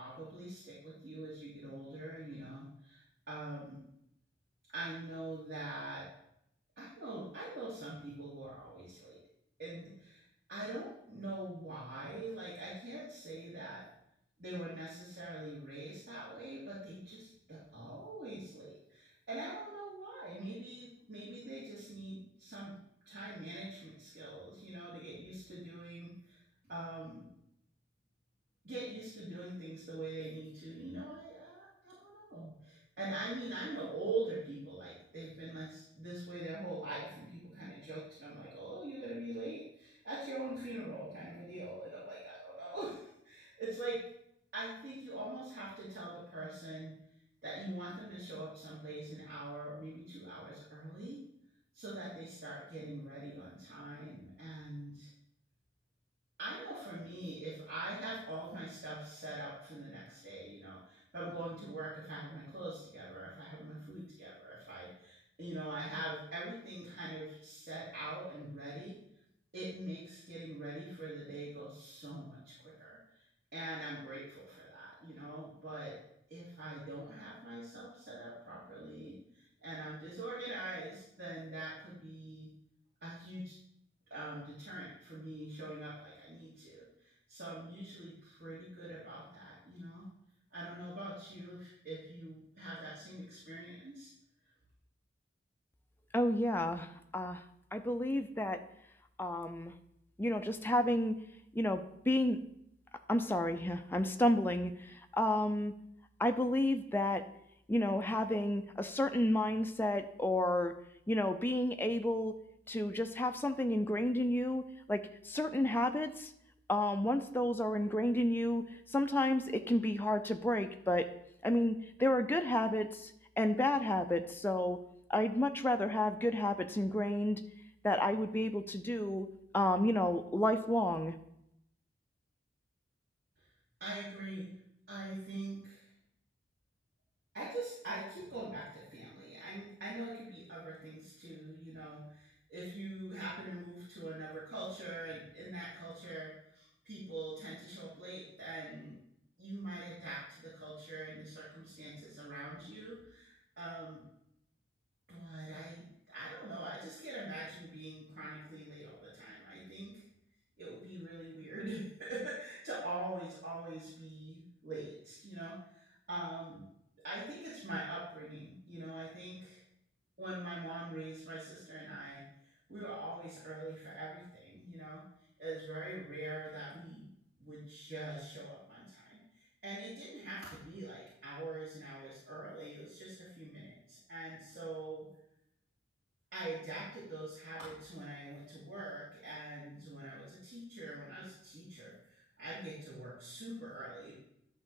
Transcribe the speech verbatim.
probably stick with you as you get older, you know. Um, I know that I know I know some people who are always late. And I don't know why. Like I can't say that they were necessarily raised that way, but they just they're always late. And I don't know why. Maybe maybe they just need some time management skills, you know, to get used to doing um get used to doing things the way they need to. You know, I uh, I don't know. And I mean, I know older people like they've been like this way their whole life, and people kind of joke to them like, "Oh, you're gonna be late? That's your own funeral," kind of a deal. And I'm like, I don't know. It's like I think you almost have to tell the person that you want them to show up someplace an hour or maybe two hours early so that they start getting ready on time. And I know for me, if I have all of my stuff set up for the next day, you know, if I'm going to work, if I have my clothes together, if I have my food together, if I, you know, I have everything kind of set out and ready, it makes getting ready for the day go so much quicker. And I'm grateful for that, you know, but if I don't have myself set up properly and I'm disorganized, then that could be a huge um, deterrent for me showing up like I need to. So I'm usually pretty good about that, you know. I don't know about you if, if you have that same experience. Oh yeah, uh, I believe that um, you know just having you know being I'm sorry, I'm stumbling. Um, I believe that you know having a certain mindset or you know being able to just have something ingrained in you, like certain habits. Um, once those are ingrained in you, sometimes it can be hard to break. But I mean, there are good habits and bad habits, so I'd much rather have good habits ingrained that I would be able to do, um, you know, lifelong. I agree. I think I just I keep going back to family. I I know it could be other things too. You know, if you happen to move to another culture and in that culture people tend to show up late, then you might adapt to the culture and the circumstances around you. Um, but I I don't know. I just can't imagine being chronically late all the time. I think it would be really weird to always always be late. You know. Um, I think it's my upbringing. You know, I think when my mom raised my sister and I, we were always early for everything. You know, it was very rare that we would just show up on time. And it didn't have to be like hours and hours early, it was just a few minutes. And so I adapted those habits when I went to work and when I was a teacher. When I was a teacher, I'd get to work super early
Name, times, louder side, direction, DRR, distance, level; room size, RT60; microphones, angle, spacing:
voice 1, 0.0-3.8 4.7-6.1 6.8-9.2 9.6-13.8 14.4-22.7 23.0-26.4 26.6-27.3 28.6-44.0 44.5-47.0 47.4-51.2 51.7-55.1 56.4-69.0 69.5-73.2 73.5-75.9 76.3-82.5 83.0-83.5 84.1-90.1 90.5-94.1 133.4-133.5 133.8-134.5 134.9-135.9 137.3-149.0 149.4-154.0 155.1-160.0 160.6-166.6 167.0-169.6 170.2-175.0 175.4-177.1 177.4-185.1 186.3-194.2, right 2 dB, 55° right, -9 dB, 3.1 m, -44 dB
voice 2, 96.1-97.4 97.7-98.6 99.2-99.7 100.2-101.2 101.5-102.4 103.1-105.7 106.2-107.3 107.7-110.7 111.1-112.4 112.7-114.6 114.9-116.3 116.7-121.1 121.4-123.1 123.4-124.8 125.1-127.4 127.8-129.3 129.5-131.1, left 1 dB, 10° left, 6 dB, 0.5 m, -31 dB
11.0 x 3.7 x 6.3 m, 0.75 s
head